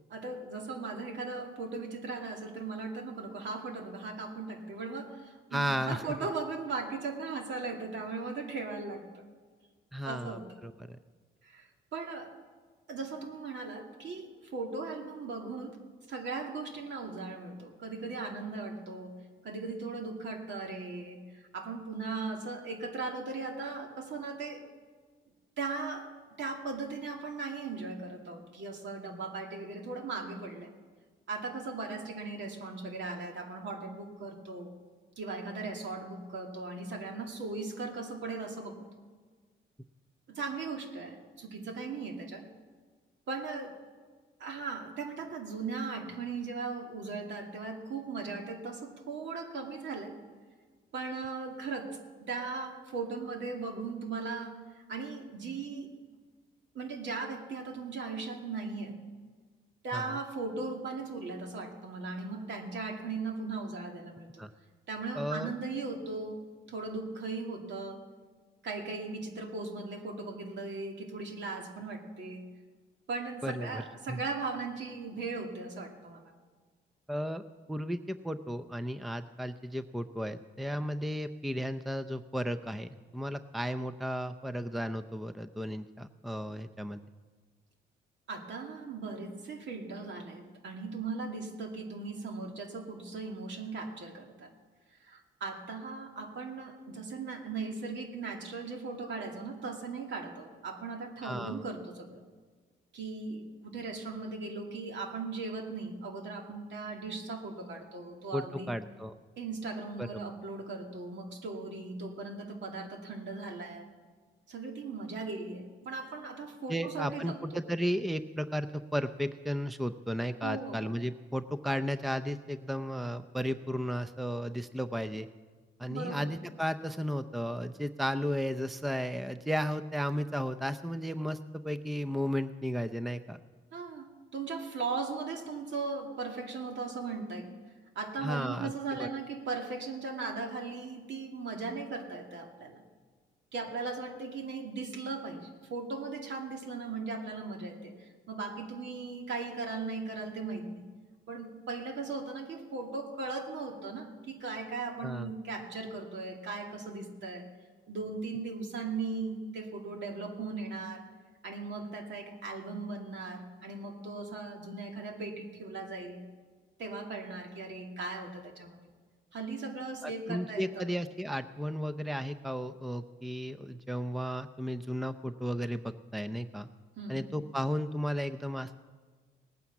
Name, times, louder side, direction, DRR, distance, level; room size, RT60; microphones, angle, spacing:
voice 1, 0.1-9.3 10.0-10.6 11.4-12.3 12.9-15.8 16.1-24.6 25.6-30.7 31.3-34.7 35.2-38.8 40.3-42.5 43.3-43.8 44.4-50.1 50.9-55.9 56.7-59.0 59.8-64.4 64.9-66.4 66.7-68.0 68.6-72.5 73.1-76.3 88.3-94.5 95.0-102.2 102.9-108.7 109.4-113.9 114.5-117.4 120.4-120.8 125.9-126.3 133.7-137.5 138.0-142.8 143.5-150.8 151.3-157.4 157.9-161.1 161.4-166.2 166.8-168.8 169.3-170.9 177.0-177.2, right 4 dB, 65° right, 3 dB, 2.4 m, -38 dB
voice 2, 5.5-6.1 9.9-11.0 59.9-60.2 64.4-64.5 65.2-65.5 73.4-73.8 74.1-74.2 77.1-77.4 77.7-87.0 101.2-101.6 108.3-109.1 110.0-110.1 116.7-125.3 125.8-133.4 138.2-138.7 139.0-139.1 155.0-155.3 170.0-176.7 177.1-178.8, equal, ahead, 11 dB, 0.5 m, -34 dB
19.0 x 9.5 x 7.1 m, 1.5 s
cardioid pair, 90°, 20 cm